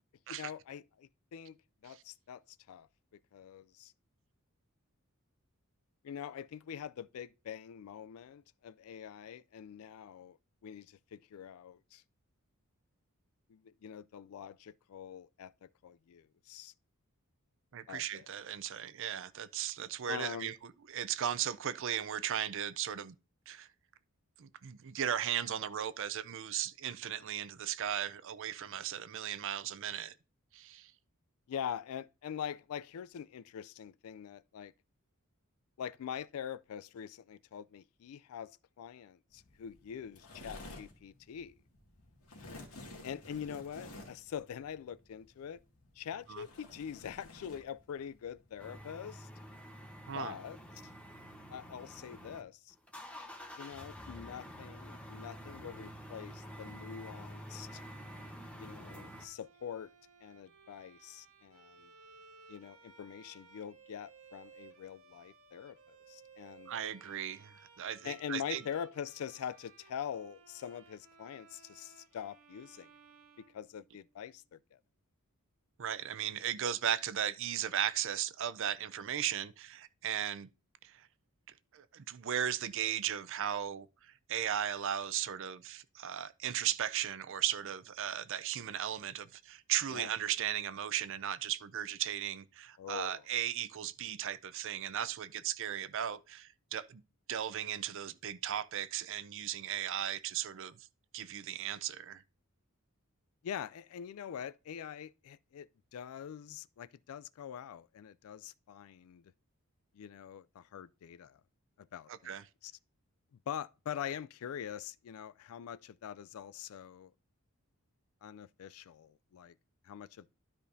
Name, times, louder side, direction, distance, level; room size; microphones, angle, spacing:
voice 1, 0.3-1.6 1.8-3.9 6.0-10.4 10.6-12.0 13.5-16.7 17.9-18.3 20.1-20.5 31.5-34.7 35.8-41.5 43.0-45.6 46.0-49.3 50.1-50.6 51.5-52.8 53.6-57.8 58.6-59.9 60.2-61.9 62.5-66.7 68.0-72.9 73.4-74.8 89.9-90.1 92.8-93.3 103.4-105.7 105.9-109.2 109.9-111.4 111.8-112.3 112.6-112.7 113.3-117.1 118.2-119.5 119.8-120.3, left 8 dB, 70° left, 0.3 m, -44 dB
voice 2, 17.7-23.2 23.5-23.7 24.4-30.1 30.5-30.9 46.3-46.4 50.1-50.4 66.7-68.6 75.8-80.5 80.8-81.1 81.7-97.0 97.3-100.7 101.1-102.2 112.1-112.4, right 10 dB, 60° right, 0.5 m, -36 dB
sound 1, 39.3-48.8, left 2 dB, 85° left, 2.0 m, -53 dB
sound 2, 48.6-52.4 52.7-59.3, equal, 5° left, 0.9 m, -48 dB
Bowed string instrument, 57.3-74.3, right 4 dB, 80° right, 1.4 m, -60 dB
12.5 x 5.0 x 2.6 m
head